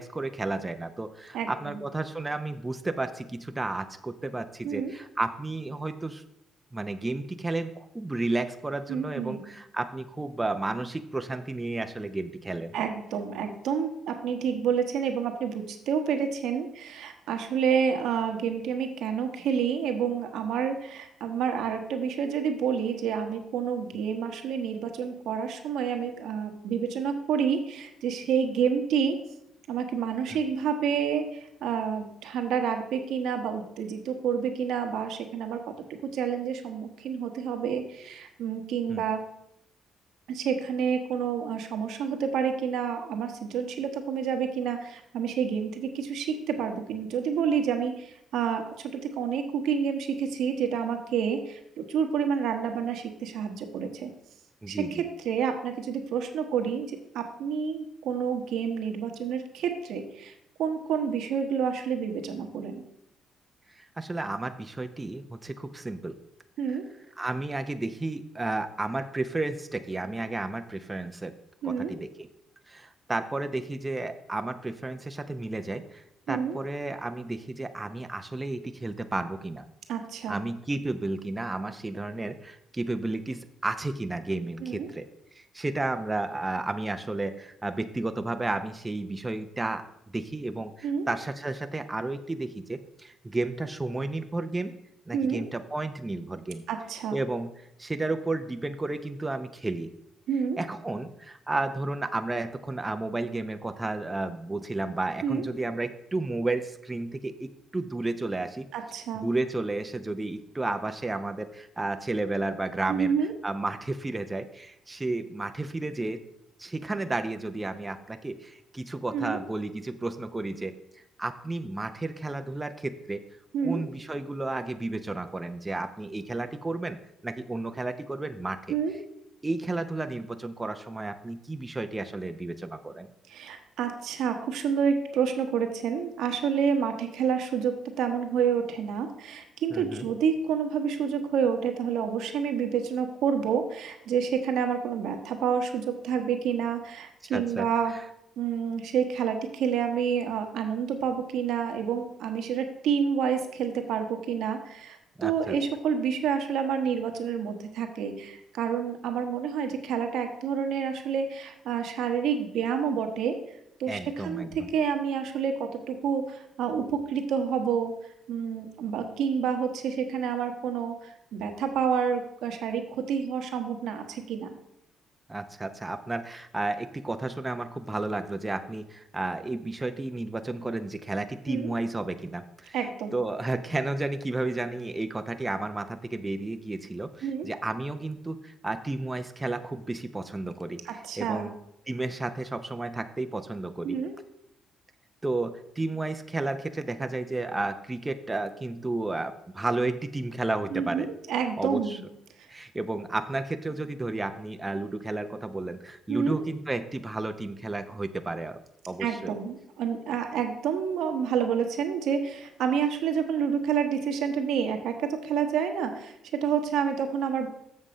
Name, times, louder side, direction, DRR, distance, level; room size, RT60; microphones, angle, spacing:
voice 1, 0.0-6.2 6.7-12.7 30.3-30.4 38.9-39.0 54.6-55.0 63.7-66.1 66.7-66.8 67.2-71.3 71.6-72.3 72.7-79.6 80.3-85.1 85.3-89.8 90.1-94.8 95.1-96.6 97.1-97.5 97.8-99.9 100.6-108.7 109.2-113.1 113.4-116.2 116.6-123.2 123.6-127.0 127.2-128.7 129.4-133.1 139.7-140.0 147.3-147.7 155.2-155.6 163.9-164.7 175.3-182.8 183.1-191.5 191.9-194.0 195.2-201.1 201.6-202.0 202.5-208.6 208.9-209.3, right 2 dB, 20° right, 8 dB, 0.6 m, -32 dB
voice 2, 1.3-1.8 4.6-4.9 8.9-9.5 12.7-29.2 29.7-39.2 40.3-54.1 54.7-60.3 60.6-62.8 66.6-66.8 71.6-71.9 76.3-76.6 79.9-80.4 84.6-84.9 90.8-91.1 95.1-95.4 96.7-97.2 100.3-100.6 105.2-105.5 108.7-109.3 112.9-113.3 119.1-119.4 123.5-123.8 128.7-129.0 133.3-147.9 148.4-163.4 163.8-167.9 168.3-174.5 181.5-181.7 182.7-183.2 187.2-187.5 190.8-191.5 193.8-194.1 200.7-202.0 202.4-202.5 206.1-206.4 209.0-216.1 216.4-217.5, right 7 dB, 80° right, 5 dB, 1.1 m, -29 dB
7.5 x 6.4 x 5.0 m, 0.78 s
cardioid pair, 90°, 0 cm